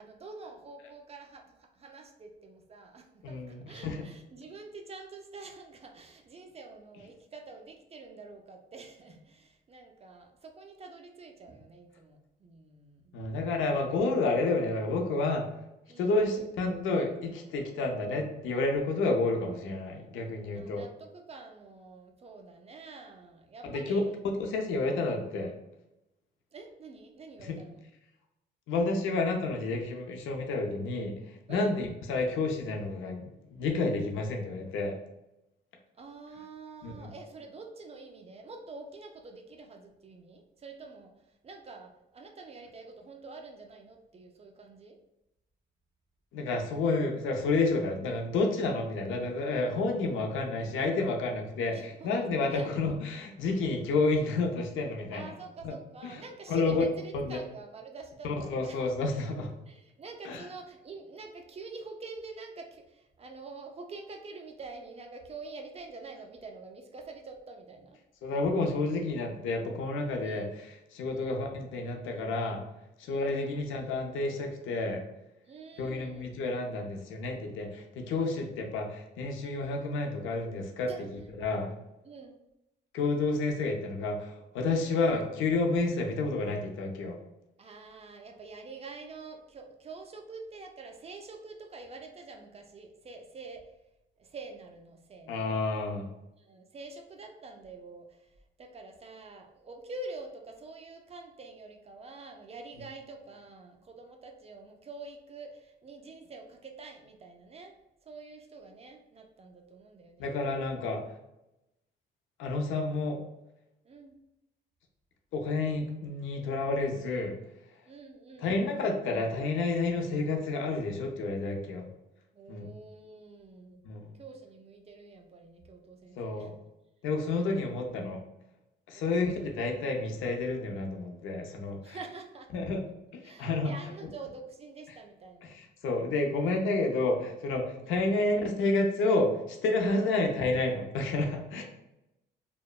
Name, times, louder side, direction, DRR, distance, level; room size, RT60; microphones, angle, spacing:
voice 1, 0.0-13.2 15.9-16.1 20.5-24.2 26.5-27.8 31.5-31.8 36.0-41.1 41.4-45.0 51.7-52.7 55.1-58.8 59.7-68.0 70.2-70.5 71.1-71.4 73.1-73.9 75.5-76.4 78.2-78.5 80.9-81.1 82.0-82.4 84.7-85.0 85.9-86.0 87.6-93.6 94.2-95.5 96.4-98.3 98.6-107.7 108.1-110.3 113.8-114.2 117.9-118.8 122.3-123.8 124.1-126.5 127.2-127.6 128.9-129.4 131.8-132.5 133.2-135.6 137.8-138.0 140.0-140.2, right 3 dB, 30° right, 3 dB, 0.4 m, -47 dB
voice 2, 3.2-4.0 13.1-15.4 16.0-20.8 23.7-24.0 24.4-25.5 27.4-27.6 28.7-34.9 36.8-37.1 46.3-55.4 55.6-55.7 56.0-56.2 56.5-56.8 57.1-57.4 58.2-59.5 60.2-60.5 68.2-72.6 73.0-75.0 75.8-80.9 81.4-81.8 82.9-87.2 95.3-96.1 110.2-111.0 112.4-113.2 115.3-117.3 118.4-121.9 122.5-122.7 123.8-124.1 126.2-126.5 127.0-128.2 128.9-132.0 132.5-132.8 133.4-133.7 135.4-141.6, left 3 dB, 85° left, 2 dB, 0.5 m, -30 dB
2.8 x 2.1 x 2.2 m, 0.91 s
cardioid pair, 90°, 20 cm